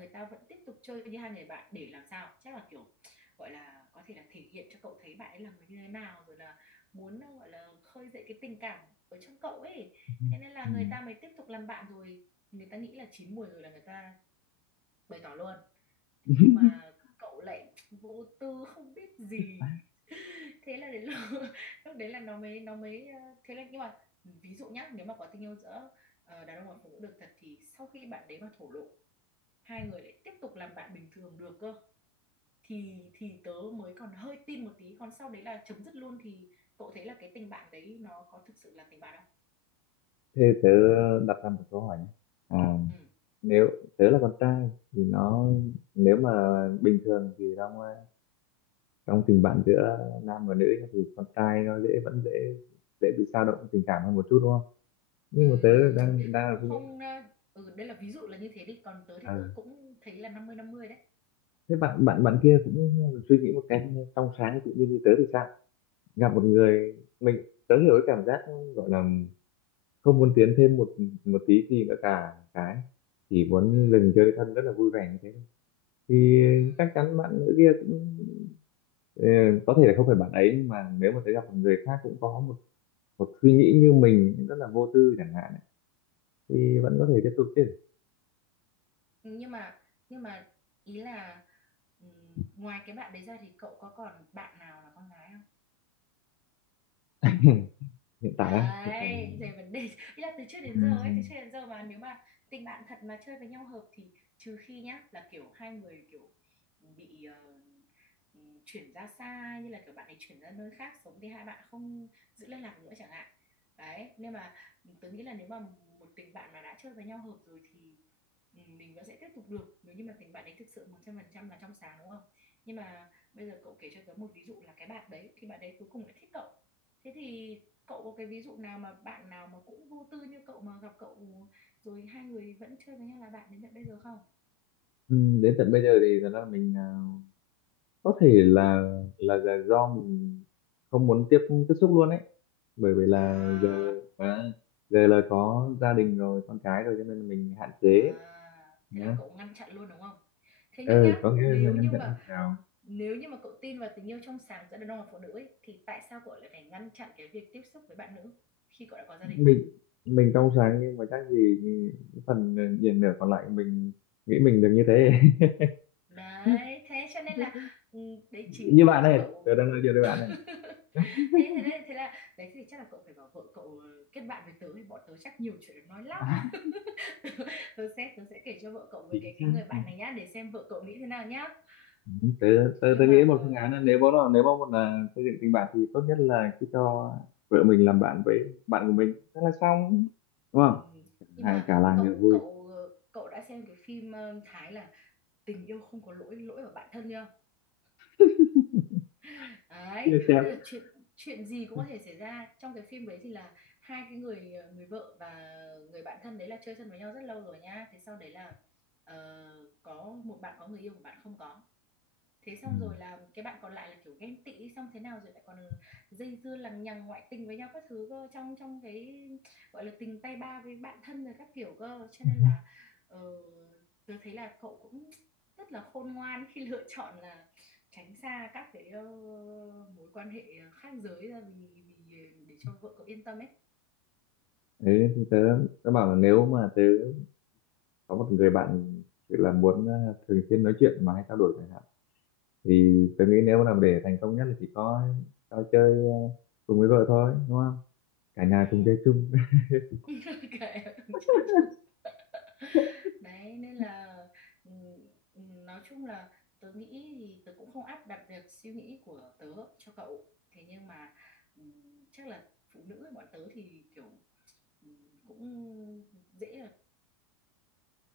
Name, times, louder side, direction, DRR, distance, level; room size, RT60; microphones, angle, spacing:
voice 1, 0.0-12.2 12.5-14.2 15.1-15.6 16.3-16.9 17.2-19.8 20.1-28.9 29.6-31.8 32.6-39.2 42.9-43.1 55.4-61.0 73.7-74.0 76.5-76.9 89.2-89.8 90.1-90.5 90.9-91.6 92.0-95.5 98.4-106.3 106.8-113.3 113.8-118.0 118.5-126.5 127.0-134.2 143.2-143.9 147.8-152.4 152.8-158.3 158.7-159.4 166.1-168.8 169.2-169.5 170.0-182.0 182.9-183.6 190.7-191.1 191.4-195.1 195.5-197.3 199.2-208.6 209.1-211.6 212.4-223.8 224.1-225.2 225.6-233.5 248.6-249.0 250.1-251.7 252.0-260.2 260.5-262.4 262.7-264.2 264.8-266.8, left 1 dB, 10° right, 2 dB, 2.4 m, -45 dB
voice 2, 16.3-16.7 19.6-19.8 40.4-42.1 42.5-42.9 43.4-48.0 49.1-52.6 53.0-54.6 55.3-56.8 59.3-59.5 61.7-65.5 66.2-66.9 67.2-67.4 67.7-69.3 70.0-72.8 73.3-75.3 76.1-78.5 79.2-82.5 83.4-85.6 86.5-87.7 97.2-97.9 98.2-98.7 100.8-101.3 135.1-137.2 138.0-140.4 140.9-142.2 142.8-144.5 144.9-148.2 148.9-149.2 150.9-152.0 152.3-152.6 159.2-159.7 160.1-163.9 164.3-165.7 166.5-166.6 168.6-170.3 171.0-171.6 176.2-176.4 179.4-179.8 182.1-187.3 187.5-190.1 190.5-190.8 191.4-192.4 198.2-199.0 200.1-200.5 212.7-212.9 222.2-222.5 234.8-237.2 238.1-239.0 239.3-241.8 242.6-245.3 245.5-246.3 246.7-247.8 248.4-249.8 251.3-251.7 252.7-252.9, left 18 dB, 35° left, 7 dB, 0.5 m, -23 dB
8.7 x 5.6 x 5.8 m, 0.38 s
supercardioid pair, 160°, 14 cm